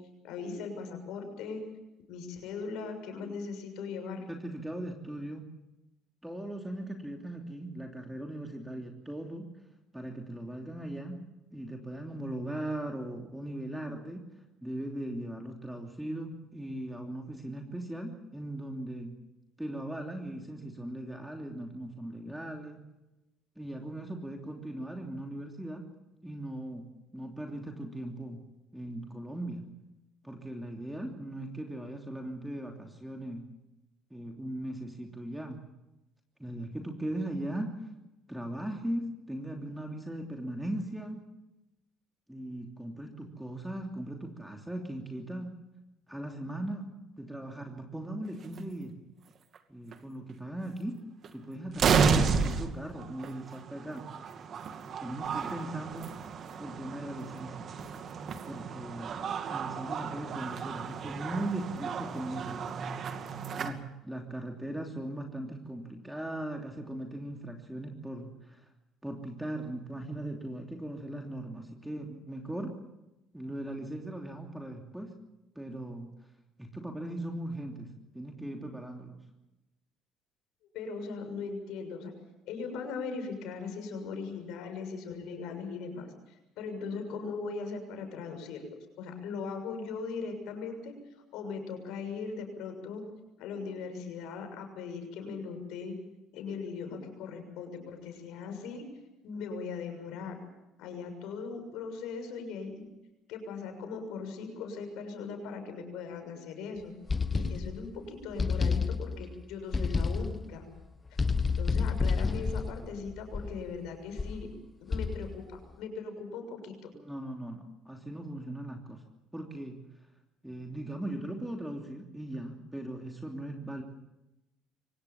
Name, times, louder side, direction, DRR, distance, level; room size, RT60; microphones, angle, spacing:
voice 1, 0.2-1.6 2.1-4.2 80.7-82.1 82.4-88.6 89.0-90.9 91.3-93.0 93.4-95.9 96.3-98.8 99.2-100.4 100.8-102.8 103.3-106.9 107.3-110.6 111.4-114.5 114.8-116.7, left 5 dB, 75° left, 6 dB, 6.7 m, -39 dB
voice 2, 4.3-5.5 6.2-9.5 9.9-11.2 11.5-14.3 14.6-19.1 19.6-22.8 23.6-25.9 26.2-28.4 28.7-29.6 30.2-33.4 34.1-35.6 36.4-37.9 38.3-41.2 42.3-45.5 46.1-46.9 47.2-48.9 49.7-51.0 51.3-54.1 55.0-56.1 56.6-57.7 58.4-62.6 63.6-68.7 69.0-72.7 73.3-75.2 75.5-76.1 76.6-79.2 116.9-119.0 119.3-119.8 120.4-123.8, right 1 dB, 5° right, 2 dB, 3.1 m, -39 dB
sound 1, 48.4-48.6 49.5-49.6 49.9-50.0 51.2-51.3 51.7-63.7, right 5 dB, 50° right, 2.4 m, -32 dB
sound 2, 107.1-108.0 108.4-109.3 109.7-110.5 111.2-113.7 114.2-114.5 114.9-115.4, left 4 dB, 25° left, 1.0 m, -30 dB
24.5 x 19.0 x 7.4 m, 0.96 s
supercardioid pair, 95°, 0 cm